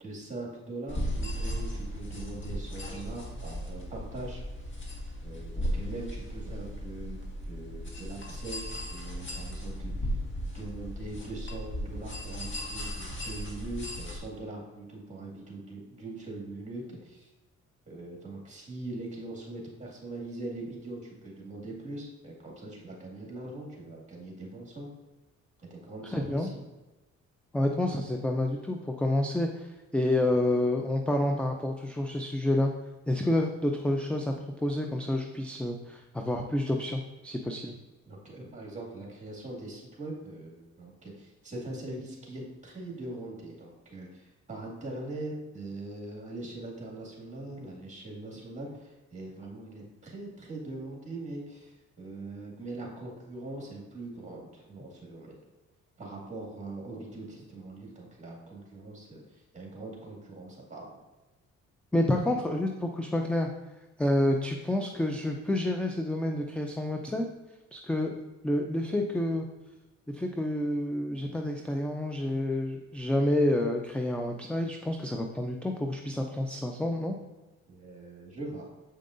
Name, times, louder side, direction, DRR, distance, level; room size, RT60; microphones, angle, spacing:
voice 1, 0.0-4.4 5.2-7.2 7.5-10.2 10.5-17.3 17.9-24.9 25.7-26.6 38.1-55.4 56.0-61.0 77.7-78.7, right 2 dB, 25° right, -2 dB, 2.1 m, -41 dB
sound 1, 0.9-14.2, equal, 40° left, 1.6 m, -36 dB
voice 2, 26.1-26.5 27.5-32.7 33.1-37.7 61.9-63.5 64.0-67.3 67.7-69.5 70.1-77.2, left 1 dB, 5° left, 3 dB, 0.4 m, -29 dB
7.5 x 5.2 x 2.6 m, 1.1 s
cardioid pair, 90°, 30 cm